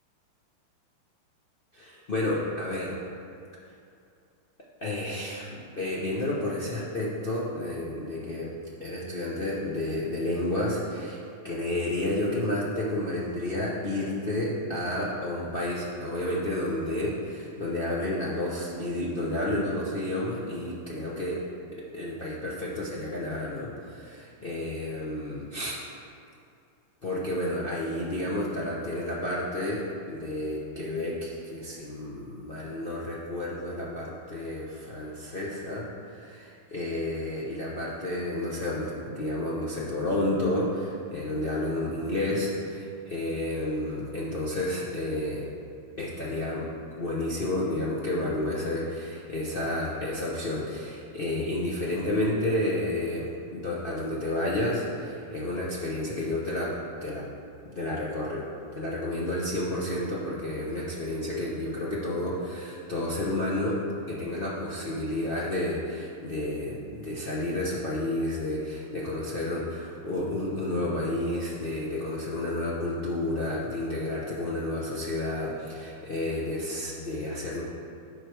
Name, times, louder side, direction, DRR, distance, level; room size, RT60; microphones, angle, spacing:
voice 1, 1.7-3.0 4.8-8.5 8.8-21.4 21.7-25.8 27.0-45.5 46.0-46.7 47.0-57.3 57.7-58.5 58.7-63.8 64.1-77.6, left 1 dB, 55° left, -6 dB, 0.6 m, -31 dB
11.0 x 4.9 x 4.6 m, 2.6 s
omnidirectional pair, 2.4 m